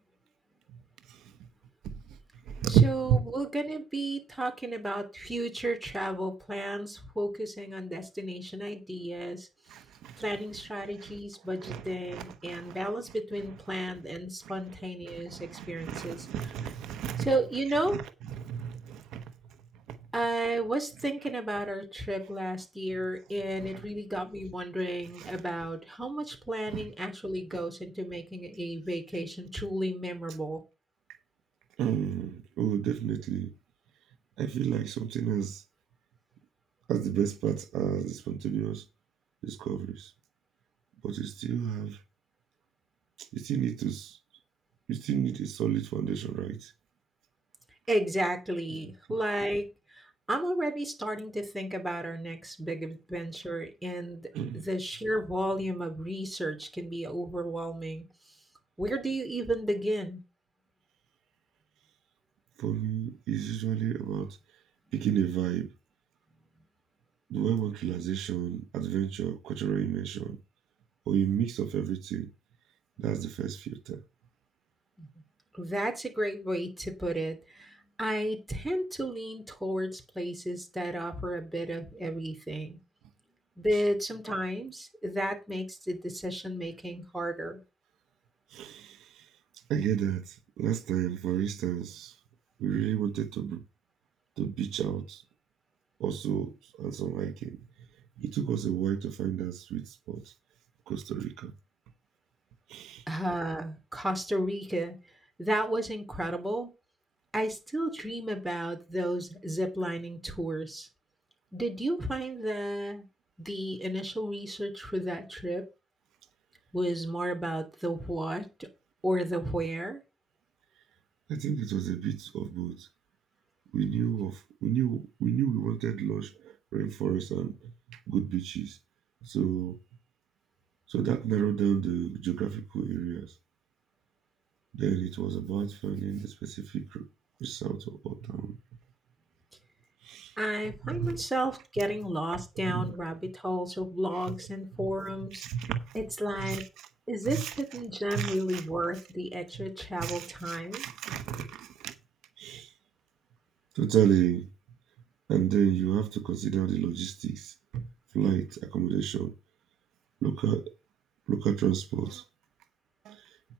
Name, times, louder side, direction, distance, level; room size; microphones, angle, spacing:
voice 1, 1.1-1.5 1.8-2.2 2.5-3.2 9.7-10.3 11.0-11.2 11.6-12.9 13.4-13.5 14.4-14.5 15.1-17.3 17.7-19.3 19.9-20.0 23.6-23.8 25.2-25.4 26.7-26.9 27.5-27.6 31.8-33.5 34.4-35.6 36.9-38.9 39.4-40.1 41.0-42.0 43.2-44.2 44.9-46.7 48.7-48.8 54.3-54.6 62.6-64.4 64.9-65.7 67.3-70.4 71.1-72.3 73.0-74.0 83.7-83.8 88.5-89.3 89.7-92.2 92.6-93.6 94.4-95.2 96.0-97.9 98.2-100.3 100.9-101.5 102.7-103.1 121.3-122.9 123.7-128.8 129.2-129.8 130.9-133.3 134.7-137.1 137.4-138.6 140.0-140.4 140.8-141.2 142.3-142.9 144.1-144.4 144.8-144.9 145.3-146.0 146.4-146.9 147.2-147.5 148.1-148.6 149.5-149.7 150.0-151.9 152.4-152.7 153.7-154.5 155.3-159.3 160.2-160.7 161.3-162.2 163.0-163.4, right 9 dB, 85° right, 1.0 m, -31 dB
voice 2, 2.7-9.5 10.2-16.2 17.2-18.0 20.1-30.6 47.9-49.7 50.3-54.3 54.5-58.0 58.8-60.2 75.0-75.1 75.5-82.8 83.6-87.6 103.1-105.0 105.4-106.7 107.3-110.9 111.5-113.1 113.4-115.6 116.7-118.7 119.0-120.0 140.4-145.4 145.9-146.6 147.1-150.8, right 1 dB, 10° right, 3.0 m, -33 dB
9.3 x 5.8 x 5.7 m
cardioid pair, 90°, 0 cm